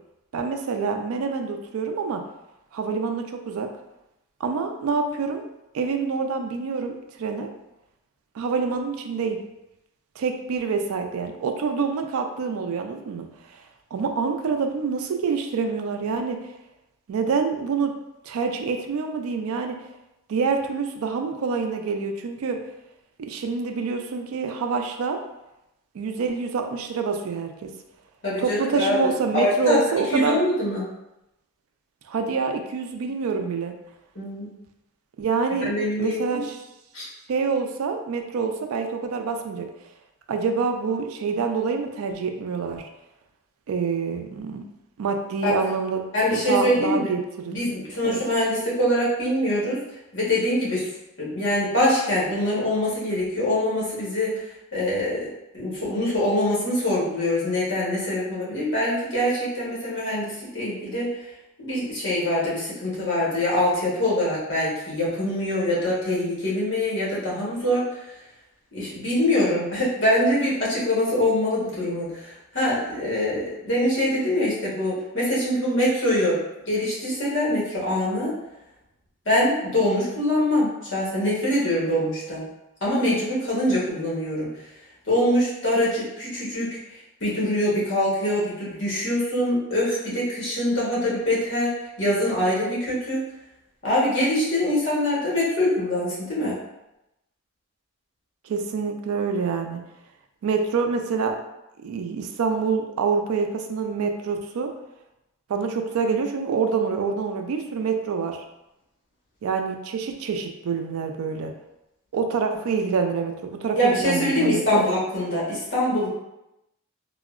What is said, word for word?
Ben mesela Menemen'de oturuyorum ama havalimanına çok uzak. Ama ne yapıyorum? Evimin oradan biniyorum trene. Havalimanının içindeyim. Tek bir vesaire yani. Oturduğumda kalktığım oluyor, anladın mı? Ama Ankara'da bunu nasıl geliştiremiyorlar? Yani neden bunu tercih etmiyor mu diyeyim? Yani diğer türlüsü daha mı kolayına geliyor? Çünkü şimdi biliyorsun ki Havaş'la yüz elli yüz altmış lira basıyor herkes. Tabii Toplu canım. taşıma olsa, metro Hatta olsa o iki yüz kadar. muydu mu? Hadi ya, iki yüz bilmiyorum bile. Hı. Ben Yani de emin mesela değilim. şey olsa, metro olsa belki o kadar basmayacak. Acaba bu şeyden dolayı mı tercih etmiyorlar? Ee, Maddi Bak, anlamda ben bir şey daha, söyleyeyim daha mi? getirir. Biz sonuçta mühendislik olarak bilmiyoruz ve dediğim gibi yani başkent bunların olması gerekiyor. Olmaması bizi e, bunun olmamasını sorguluyoruz. Neden, ne sebep olabilir? Belki gerçekten mesela mühendislikle ilgili bir şey vardı, bir sıkıntı vardı ya altyapı olarak belki yapılmıyor ya da tehlikeli mi ya da daha mı zor? İşte bilmiyorum. Bence bir açıklaması olmalı bu durumun. Ha, e, demin şey dedim ya işte bu. Mesela şimdi bu metroyu geliştirseler metro ağını ben dolmuş kullanmam şahsen. Nefret ediyorum dolmuştan. Ama mecbur kalınca kullanıyorum. Dolmuş daracık, küçücük bir duruyor, bir kalkıyor, bir düşüyorsun. Öf bir de kışın daha da bir beter. Yazın ayrı bir kötü. Abi geliştirin insanlar da metroyu kullansın değil mi? Kesinlikle öyle yani. Metro mesela İstanbul Avrupa yakasının metrosu bana çok güzel geliyor çünkü oradan oraya oradan oraya bir sürü metro var. Yani çeşit çeşit bölümler böyle. O tarafı ilgilendiren metro, bu tarafı Ya bir şey ilgilendiren söyleyeyim mi metro. İstanbul hakkında? İstanbul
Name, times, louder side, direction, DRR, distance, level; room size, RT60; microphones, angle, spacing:
voice 1, 0.3-2.2 2.7-3.7 4.4-5.4 5.7-7.5 8.3-9.4 10.2-13.3 13.9-16.4 17.1-17.9 18.3-19.7 20.3-22.6 23.2-25.2 25.9-27.7 28.4-30.4 32.1-33.7 35.2-36.6 37.3-39.7 40.3-42.9 43.7-44.6 45.0-46.0 46.3-47.7 48.0-48.2 98.4-99.8 100.4-101.4 101.8-104.7 105.5-108.4 109.4-111.5 112.1-114.8, right 5 dB, 80° right, 5 dB, 0.3 m, -26 dB
voice 2, 28.2-29.8 30.1-30.9 34.1-34.5 35.6-36.4 36.9-37.1 45.4-45.5 46.1-47.1 47.5-49.8 50.1-50.9 51.2-54.3 54.7-55.3 55.5-61.1 61.6-68.0 68.7-76.4 76.7-78.3 79.2-82.4 82.8-84.5 85.1-86.7 87.2-91.7 92.0-93.2 93.8-96.6 113.8-116.1, left 1 dB, 55° left, -7 dB, 1.1 m, -24 dB
3.5 x 2.0 x 2.4 m, 0.90 s
head